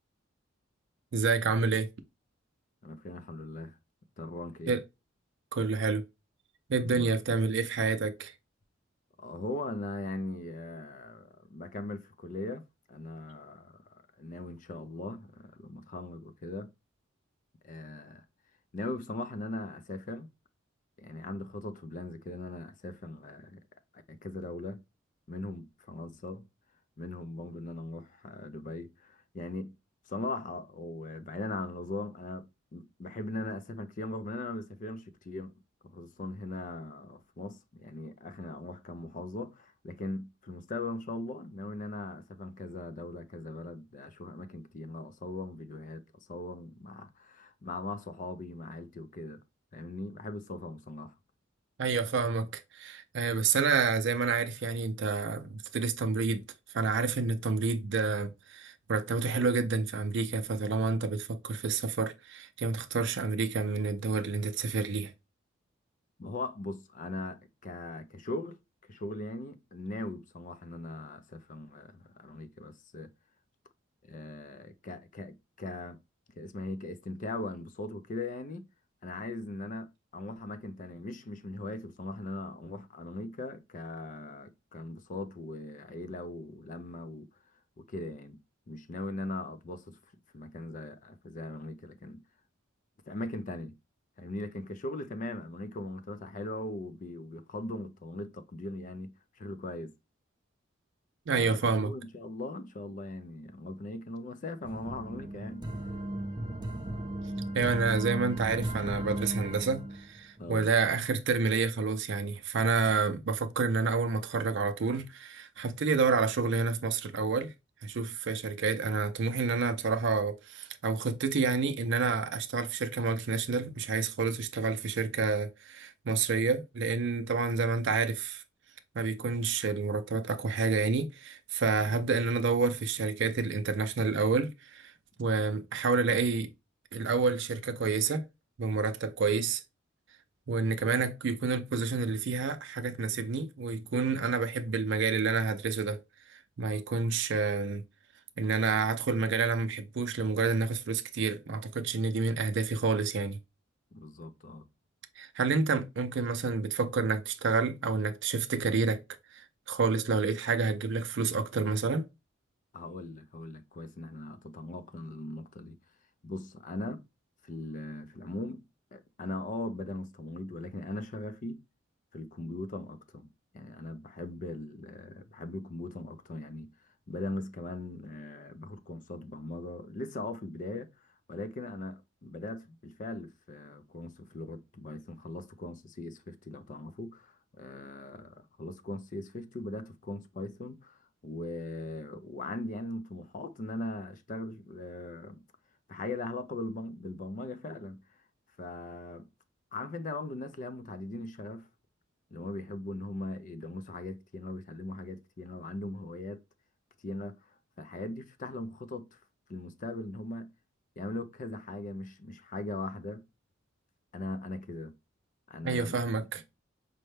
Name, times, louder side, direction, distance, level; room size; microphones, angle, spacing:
voice 1, 1.1-1.9 4.7-4.8 5.5-6.0 6.7-8.3 51.8-56.4 56.7-65.1 101.3-101.9 107.5-117.5 117.8-128.4 128.9-134.9 135.2-136.5 136.9-138.3 138.6-139.6 140.5-146.0 146.3-147.8 148.4-153.4 155.2-159.0 159.3-162.1 215.6-216.4, right 4 dB, 65° right, 0.5 m, -29 dB
voice 2, 2.8-3.8 4.2-4.7 6.8-7.2 9.2-12.6 12.9-16.7 17.6-18.2 18.7-20.3 21.0-23.6 23.9-24.8 25.3-26.5 27.0-29.7 30.1-35.5 35.8-46.0 46.3-49.4 49.7-51.1 66.2-68.6 68.8-73.1 74.0-76.0 76.4-78.6 79.0-79.9 80.1-87.3 87.8-88.4 88.7-90.0 90.3-92.2 93.0-93.7 94.2-99.9 101.3-105.7 110.4-110.7 131.8-132.0 153.9-154.6 162.7-165.8 166.2-167.0 167.4-168.6 168.9-171.6 172.1-195.4 195.9-198.0 198.6-199.3 199.7-201.7 202.3-206.4 207.0-209.2 209.5-210.5 211.0-213.2 214.1-214.9 215.5-216.3, left 2 dB, 40° left, 0.4 m, -40 dB
sound 1, 104.6-111.0, right 1 dB, 20° right, 0.6 m, -36 dB
5.3 x 2.1 x 3.1 m
head